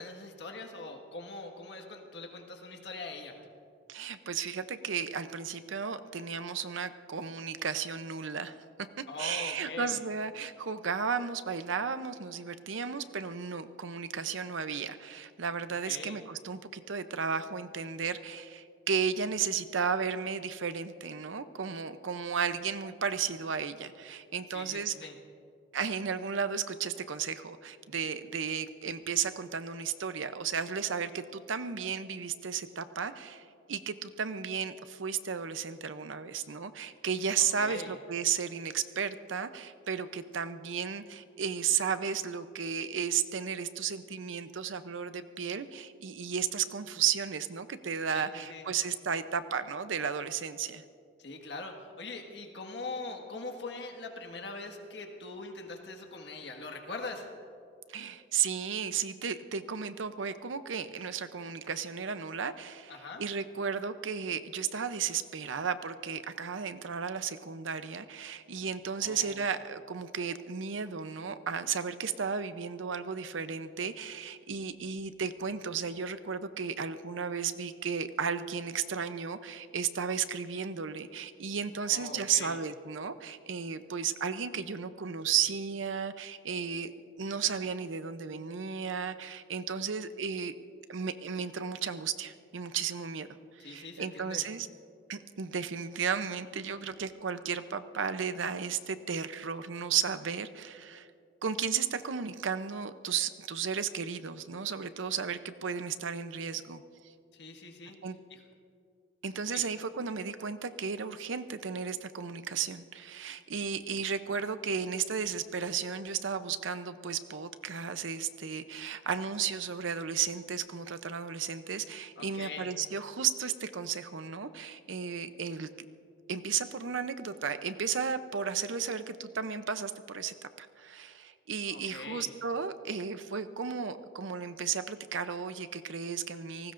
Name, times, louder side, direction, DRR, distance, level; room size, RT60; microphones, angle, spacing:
voice 1, 0.0-3.4 9.1-10.0 15.9-16.2 24.5-25.1 37.4-38.0 48.1-48.7 51.2-57.3 62.9-63.2 69.0-69.5 81.8-82.6 93.6-94.4 107.3-108.0 108.3-108.4 109.5-109.6 122.2-122.7 131.7-132.3, left 3 dB, 65° left, 3 dB, 1.7 m, -42 dB
voice 2, 3.9-8.5 9.2-24.9 25.7-50.8 57.9-90.5 90.9-93.3 93.5-94.7 95.1-101.1 101.4-106.8 108.0-108.2 109.2-125.7 126.3-136.7, right 6 dB, 90° right, 11 dB, 0.7 m, -34 dB
29.0 x 19.0 x 2.6 m, 2.4 s
head